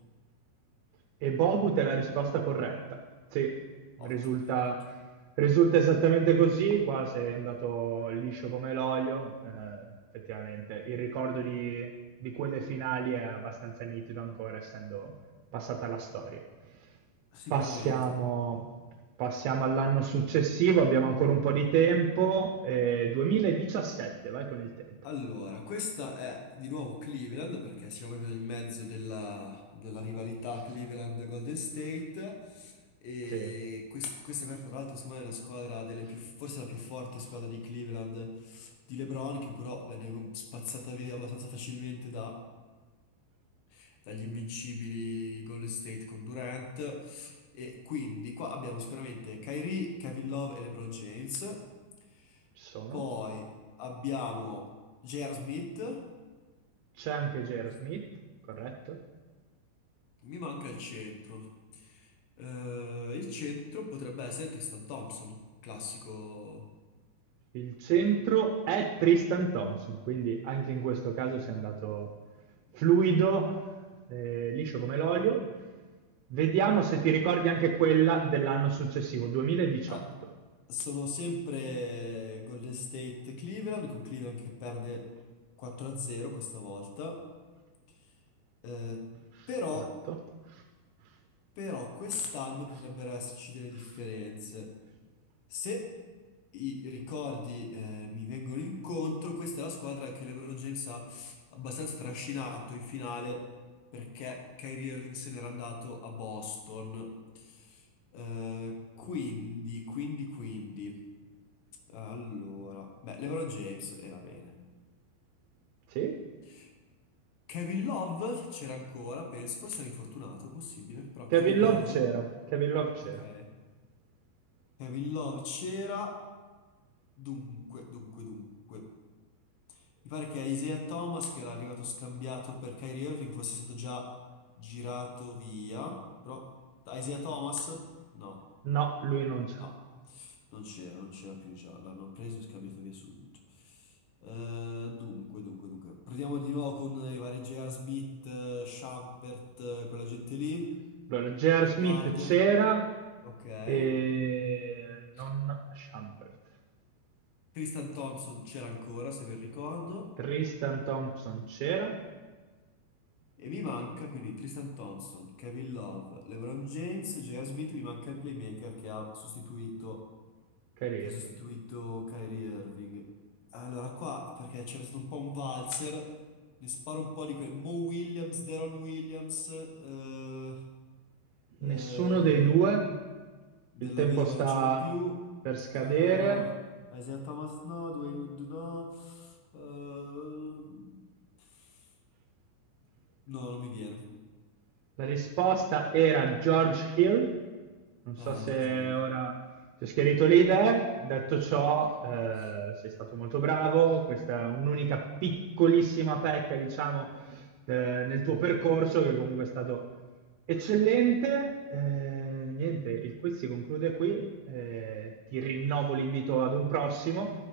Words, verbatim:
E Bogut è la risposta corretta. Sì, Ottimo. risulta, risulta esattamente così. Qua sei andato liscio come l'olio. eh, effettivamente il ricordo di, di quelle finali è abbastanza nitido ancora, essendo passata la storia. Sicuramente. Passiamo, passiamo all'anno successivo, abbiamo ancora un po' di tempo. eh, duemiladiciassette, vai con il tempo. Allora, questa è di nuovo Cleveland perché siamo proprio nel mezzo della, della rivalità Cleveland-Golden State Sì. e quest- questa qua, tra l'altro secondo me è la squadra delle più, forse la più forte squadra di Cleveland di LeBron che però venne spazzata via abbastanza facilmente da- dagli invincibili Golden State con Durant e quindi qua abbiamo sicuramente Kyrie, Kevin Love e LeBron James. Ci sono. Poi abbiamo J R. Smith, C'è anche J R. Smith, corretto? mi manca il centro. Eh, il centro potrebbe essere Tristan Thompson, classico. Il centro è Tristan Thompson, quindi anche in questo caso sei andato fluido, eh, liscio come l'olio. Vediamo se ti ricordi anche quella dell'anno successivo, duemiladiciotto. Ah, sono sempre Golden State Cleveland, con Cleveland che perde quattro a zero questa volta. Eh, però, Esatto. però quest'anno potrebbero esserci delle differenze. Se i ricordi eh, mi vengono incontro, questa è la squadra che LeBron James ha abbastanza trascinato in finale perché Kyrie Irving se n'era andato a Boston. Eh, quindi, quindi, quindi, allora, beh, LeBron James era bene. Sì? Kevin Love c'era ancora, penso, forse era infortunato, possibile, però Kevin Kevin Love Love, c'era, Kevin Love c'era. ok. Kevin Love c'era, dunque, dunque, dunque. Mi pare che Isaiah Thomas, che era arrivato scambiato per Kyrie Irving, fosse stato già girato via, però Isaiah Thomas? No, No, lui non c'è. no, non c'era, non c'era più già, l'hanno preso e scambiato via subito. Eh, dunque, dunque, dunque, proviamo di nuovo con i vari J R. Smith, eh, Shumpert, eh, quella gente lì, Allora, J R. Smith Harden, c'era ok. e non Shumpert. Tristan Thompson c'era ancora, se ben ricordo. Tristan Thompson c'era. E mi manca quindi Tristan Thompson, Kevin Love, LeBron James, J R. Smith, mi manca il playmaker che ha sostituito, che ha Kyrie. sostituito Kyrie Irving. Allora qua, perché c'era stato un po' un valzer, ne sparo un po' di quel Mo Williams, Deron Williams, eh, Nessuno dei eh, due. Il Della tempo Vedova non c'era sta per più, scadere. eh, Isaiah Thomas no, Dwayne Wade no, eh, no, non mi viene. La risposta era George Hill. Non so Ah, George se Hill. ora ti ho schiarito le idee. Detto ciò, eh, sei stato molto bravo. Questa è un'unica piccolissima pecca, diciamo, eh, nel tuo percorso, che comunque è stato eccellente. Eh, niente, il quiz si conclude qui. Eh, ti rinnovo l'invito ad un prossimo.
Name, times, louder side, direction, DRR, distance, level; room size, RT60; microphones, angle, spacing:
voice 1, 1.2-3.0 3.3-3.6 4.0-4.8 5.4-9.9 10.3-11.9 12.2-15.1 15.5-16.4 17.5-18.6 19.2-24.7 33.3-33.5 44.3-44.5 52.6-53.0 57.0-58.0 58.6-59.0 67.5-72.1 72.7-73.6 74.1-75.4 76.3-80.0 90.1-90.2 90.5-90.6 93.8-93.9 116.0-116.2 121.3-122.2 122.5-123.2 138.6-139.6 151.1-152.9 153.7-156.1 160.2-162.0 170.8-171.1 181.6-182.9 183.8-184.8 185.5-186.5 195.0-197.3 198.1-199.4 199.8-209.8 210.5-217.3, right 7 dB, 85° right, 2 dB, 3.0 m, -28 dB
voice 2, 4.0-4.4 17.3-17.9 25.0-32.7 33.0-42.4 43.7-51.6 52.1-52.4 52.9-53.5 53.8-54.7 55.0-56.0 57.6-57.7 60.2-61.5 61.7-62.1 62.4-65.4 65.6-66.6 79.9-80.0 80.7-85.1 85.6-87.2 88.6-89.0 89.5-89.9 91.6-94.7 95.5-95.9 96.5-103.4 103.9-107.8 108.1-111.0 111.9-114.5 116.5-116.7 117.5-122.0 123.2-123.5 124.8-126.2 127.2-128.9 130.0-134.1 134.6-136.0 136.2-136.4 136.9-137.8 138.1-138.4 139.6-139.7 140.1-143.3 143.6-143.9 144.2-150.7 151.8-152.3 153.2-153.9 155.2-155.3 157.5-160.1 163.4-170.0 171.0-173.1 173.5-176.1 176.6-180.6 181.6-182.6 183.7-185.1 185.7-186.5 186.9-191.0 191.5-191.7 193.3-194.0 198.2-199.0 202.3-202.5, left 4 dB, 80° left, 3 dB, 3.4 m, -38 dB
12.5 x 7.5 x 3.3 m, 1.3 s
omnidirectional pair, 5.1 m